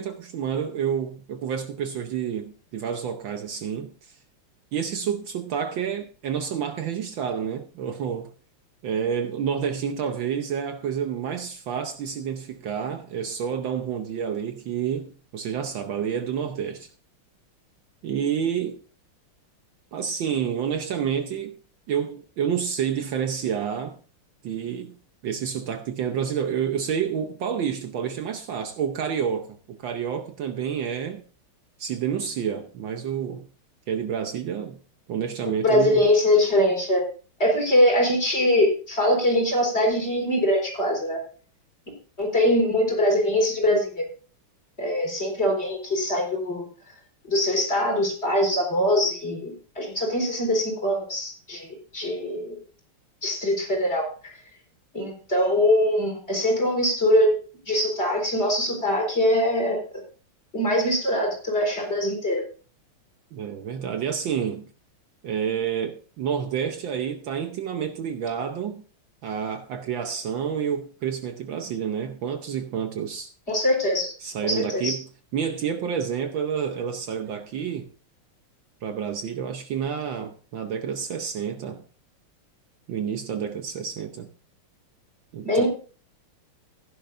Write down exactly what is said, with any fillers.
muito acostumado, eu, eu converso com pessoas de, de vários locais assim, e esse su- sotaque é, é nossa marca registrada, né? O, é, o nordestino talvez é a coisa mais fácil de se identificar, é só dar um bom dia ali que você já sabe, ali é do Nordeste. E assim, honestamente, eu, eu não sei diferenciar de, desse sotaque de quem é brasileiro. Eu, eu sei o paulista, o paulista é mais fácil. Ou o carioca. O carioca também é, se denuncia, mas o que é de Brasília, honestamente, eu não. Brasiliense é diferente, né? É porque a gente fala que a gente é uma cidade de imigrante quase, né? Não tem muito brasiliense de Brasília. É sempre alguém que saiu do seu estado, os pais, os avós, e a gente só tem sessenta e cinco anos de, de Distrito Federal. Então, é sempre uma mistura de sotaques, e o nosso sotaque é o mais misturado que tu vai achar no Brasil inteiro. É verdade. E assim, é, Nordeste aí está intimamente ligado à, à criação e o crescimento de Brasília, né? Quantos e quantos Com certeza, com saíram certeza. daqui? Minha tia, por exemplo, ela, ela saiu daqui para Brasília, eu acho que na, na década de sessenta, no início da década de sessenta. Então, Bem,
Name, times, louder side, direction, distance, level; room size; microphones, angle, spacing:
voice 1, 0.0-4.1 4.7-8.3 8.8-16.9 18.0-18.8 19.9-21.6 21.9-24.0 24.4-25.0 25.2-31.2 31.8-33.5 33.9-34.8 35.1-36.0 63.3-64.7 65.2-68.8 69.2-73.3 74.2-75.0 75.3-77.9 78.8-81.8 82.9-84.3 85.3-85.7, right 8 dB, 65° right, 1.5 m, -29 dB
voice 2, 35.6-37.0 37.4-41.2 42.2-44.0 44.8-46.6 47.3-52.5 53.2-54.1 54.9-57.3 57.7-59.8 60.5-62.4 73.5-74.1 74.4-75.0 85.4-85.7, left 1 dB, 30° left, 4.5 m, -22 dB
16.0 x 10.5 x 2.5 m
omnidirectional pair, 2.4 m